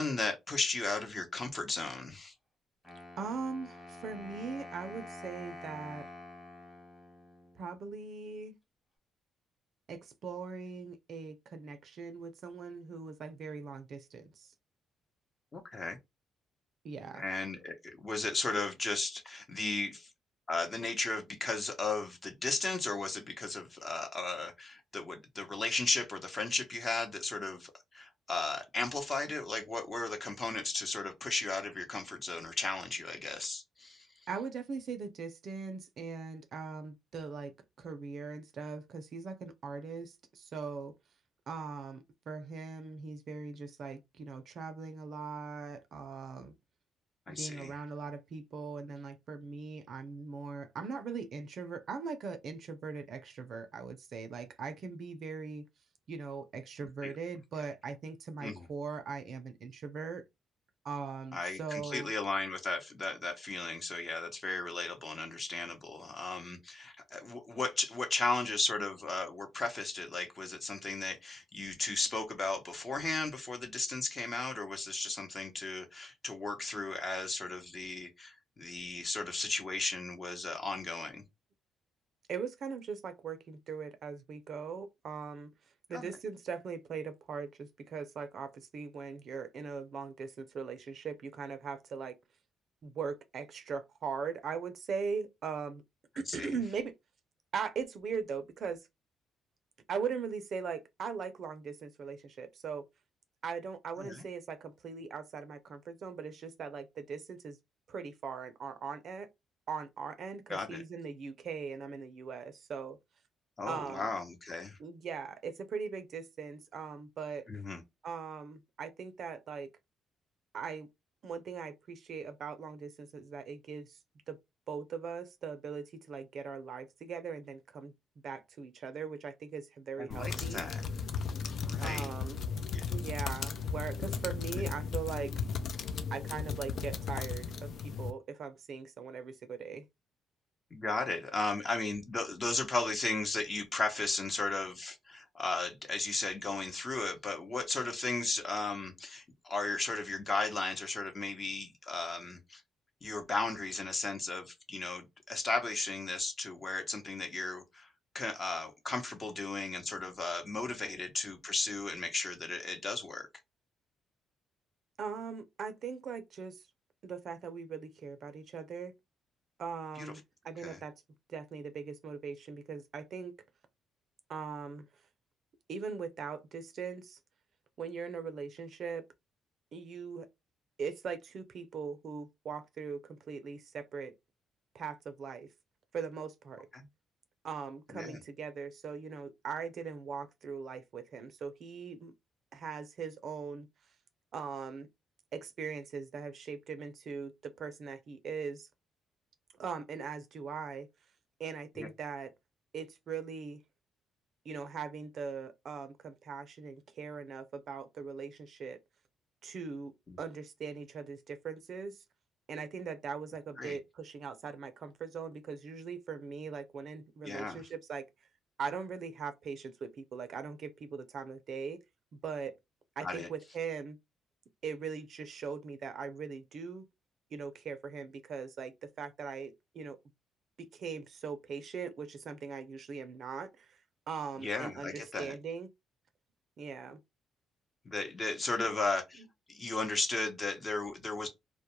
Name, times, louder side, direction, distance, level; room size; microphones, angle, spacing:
voice 1, 0.0-2.3 15.5-16.0 17.1-20.1 20.5-34.1 47.3-47.7 57.0-57.1 58.4-58.7 61.3-81.2 85.9-86.1 96.3-96.5 104.0-104.3 110.5-110.8 113.6-114.8 117.5-117.8 130.0-130.8 131.6-132.1 132.7-132.8 140.7-152.6 153.0-157.9 158.1-163.3 170.0-170.1 170.6-170.8 186.7-186.8 187.9-188.2 201.8-201.9 210.1-210.2 213.6-213.8 217.2-217.6 223.0-223.3 234.4-235.3 237.8-239.2 239.5-241.3, left 3 dB, 30° left, 0.8 m, -35 dB
Wind instrument woodwind instrument, 2.8-7.8, left 2 dB, 15° left, 1.2 m, -48 dB
voice 2, 3.2-6.1 7.6-8.5 9.9-14.5 16.8-17.2 34.3-40.9 41.5-46.5 47.3-55.6 56.1-60.2 60.8-62.1 82.3-85.5 85.9-92.2 92.8-95.8 96.2-96.9 97.5-98.8 99.9-102.8 103.4-107.6 107.9-109.3 109.7-113.0 113.7-114.1 114.8-117.5 118.0-119.7 120.5-120.9 121.2-124.0 124.3-124.4 124.7-127.9 128.2-130.6 131.8-132.4 132.9-135.3 136.1-139.9 165.0-166.6 167.0-168.9 169.6-170.9 171.3-173.3 174.3-174.9 175.7-177.2 177.8-179.0 179.7-180.3 180.8-184.1 184.7-185.5 185.9-186.7 187.4-192.1 192.5-193.7 194.3-194.9 195.3-198.7 199.6-200.9 201.4-202.3 202.7-203.6 204.4-208.8 209.4-209.9 210.2-212.0 212.5-218.0 218.6-221.8 222.1-222.6 223.0-224.0 224.6-226.9 227.3-230.0 230.6-233.8 234.1-235.7 236.6-237.0, right 5 dB, 60° right, 0.5 m, -40 dB
sound 1, 130.1-138.1, left 5 dB, 60° left, 0.4 m, -36 dB
2.2 x 2.1 x 2.9 m
cardioid pair, 90°, 0 cm